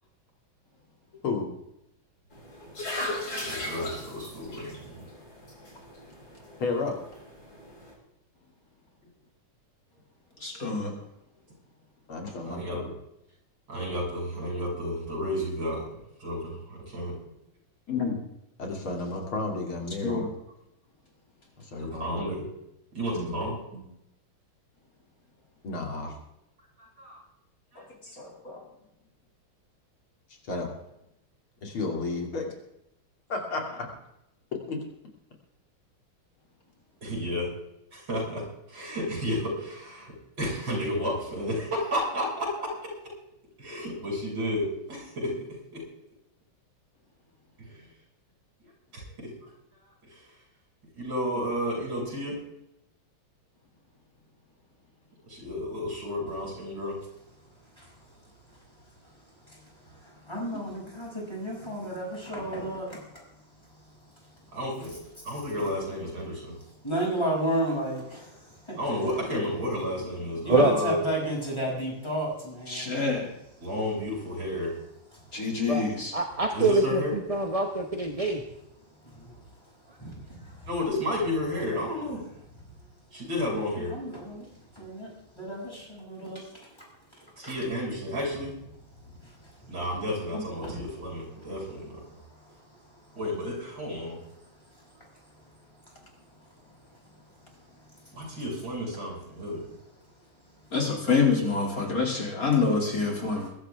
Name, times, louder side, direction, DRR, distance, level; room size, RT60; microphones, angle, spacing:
sound 1, 2.3-7.9, left 1 dB, 65° left, 6.8 m, -38 dB
voice 1, 3.5-5.0 12.4-12.9 13.7-15.9 16.2-17.1 21.8-22.5 22.9-23.8 27.0-27.2 27.7-27.8 37.0-37.5 37.9-43.1 43.6-45.8 47.6-47.9 48.9-49.3 50.1-50.3 50.9-52.4 55.3-57.0 64.5-66.6 68.8-71.0 73.6-74.7 76.5-77.1 79.9-80.0 80.7-82.2 83.1-84.0 87.4-88.5 89.7-92.0 93.2-94.2 98.1-99.7, left 1 dB, 60° right, -3 dB, 7.8 m, -32 dB
voice 2, 6.6-7.0 12.1-12.9 18.6-20.2 21.6-22.3 23.1-23.4 25.6-26.2 30.4-30.7 31.6-32.5 33.3-33.9 34.7-34.8, left 3 dB, 80° left, 1 dB, 3.6 m, -32 dB
voice 3, 10.4-10.9 17.9-18.1 20.0-20.3 27.8-28.6 60.5-60.7 72.7-73.3 75.3-76.1 100.7-103.5, left 4 dB, 45° left, 0 dB, 3.1 m, -27 dB
voice 4, 60.3-63.0 66.8-68.3 70.4-72.9 79.2-79.3 80.0-80.4 83.9-84.5 84.8-85.1 85.4-86.4 87.4-87.5 90.6-90.8, right 1 dB, 10° left, -4 dB, 7.1 m, -32 dB
voice 5, 76.1-78.4, right 2 dB, 25° right, 3 dB, 0.8 m, -24 dB
22.0 x 12.0 x 3.6 m, 0.83 s
omnidirectional pair, 2.3 m